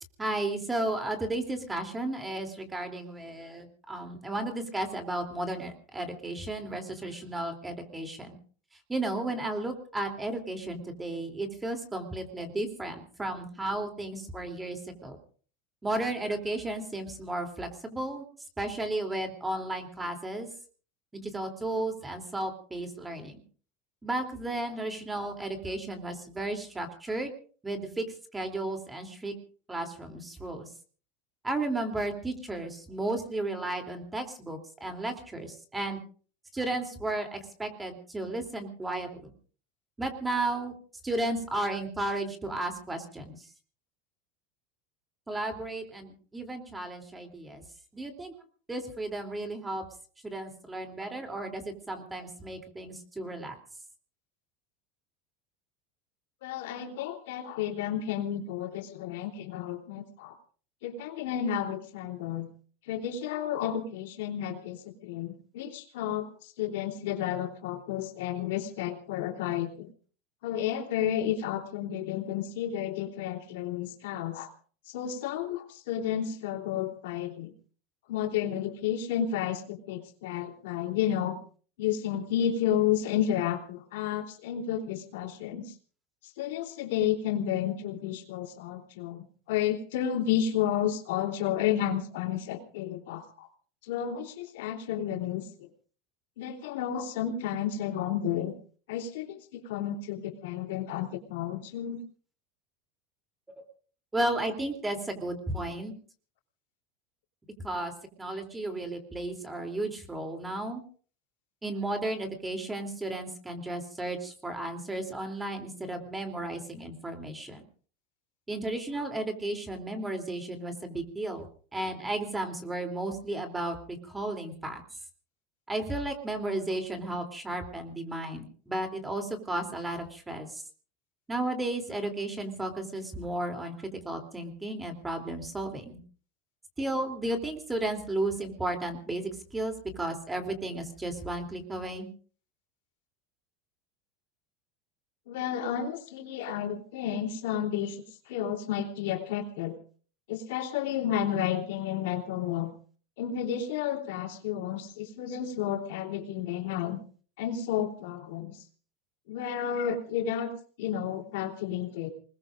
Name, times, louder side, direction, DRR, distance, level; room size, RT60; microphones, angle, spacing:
voice 1, 0.2-8.4 8.9-15.2 15.8-18.2 18.6-20.5 21.1-23.4 24.0-27.3 27.6-28.0 28.3-29.3 29.7-30.7 31.4-36.0 36.5-39.3 40.0-40.7 41.0-43.4 45.3-47.6 47.9-48.3 48.7-49.8 50.2-53.6 104.1-105.9 107.6-107.9 108.2-110.8 111.6-117.6 118.5-121.5 121.7-124.8 125.7-130.6 131.3-133.7 134.0-136.0 136.8-142.1, right 2 dB, 10° right, 5 dB, 3.1 m, -34 dB
voice 2, 56.4-60.3 60.8-62.5 62.9-69.9 70.4-74.5 74.9-77.5 78.1-81.4 81.8-85.7 86.4-93.5 93.8-95.5 96.4-98.5 98.9-102.0 145.3-149.8 150.3-152.7 153.2-157.0 157.4-158.6 159.3-160.5 160.8-162.1, left 10 dB, 80° left, 3 dB, 3.3 m, -31 dB
28.0 x 20.5 x 2.6 m, 0.42 s
supercardioid pair, 125°, 0 cm